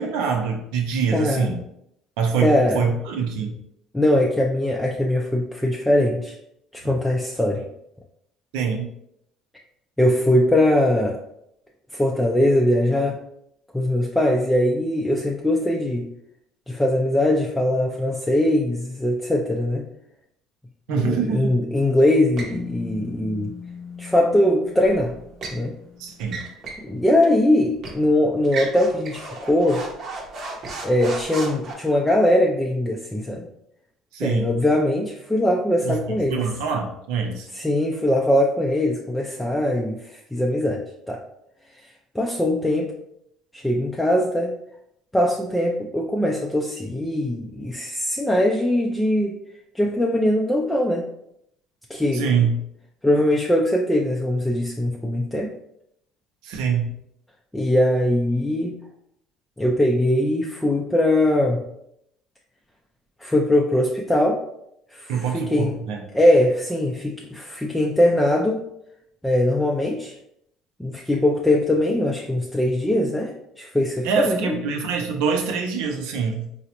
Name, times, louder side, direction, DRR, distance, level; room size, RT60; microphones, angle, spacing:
voice 1, 0.0-1.6 2.2-3.6 6.8-6.9 8.5-8.9 20.9-21.5 26.0-26.4 34.1-34.5 35.8-37.5 52.1-52.6 56.4-56.9 65.1-66.0 74.0-76.5, right 6 dB, 80° right, 2 dB, 0.5 m, -24 dB
voice 2, 1.1-1.5 2.4-3.0 3.9-6.4 6.7-7.6 10.0-11.2 11.9-13.2 13.7-16.1 16.7-19.9 20.9-23.5 24.0-25.1 25.5-25.7 26.3-26.4 26.8-29.8 30.8-33.5 34.2-36.4 37.5-41.2 42.1-42.9 43.5-44.5 45.1-49.4 49.7-51.1 51.9-52.2 53.0-55.5 57.5-58.8 59.6-61.6 63.2-64.4 64.9-65.8 66.1-68.6 69.2-70.1 70.8-74.6, left 1 dB, 10° left, -1 dB, 0.4 m, -21 dB
sound 1, 22.4-22.6 24.8-25.6 26.2-26.9 27.2-27.3 27.8-28.0 28.4-31.7, right 3 dB, 50° right, 0.8 m, -34 dB
sound 2, 22.5-26.3, left 6 dB, 70° left, 0.5 m, -39 dB
3.9 x 2.1 x 2.8 m, 0.76 s
supercardioid pair, 85°, 0 cm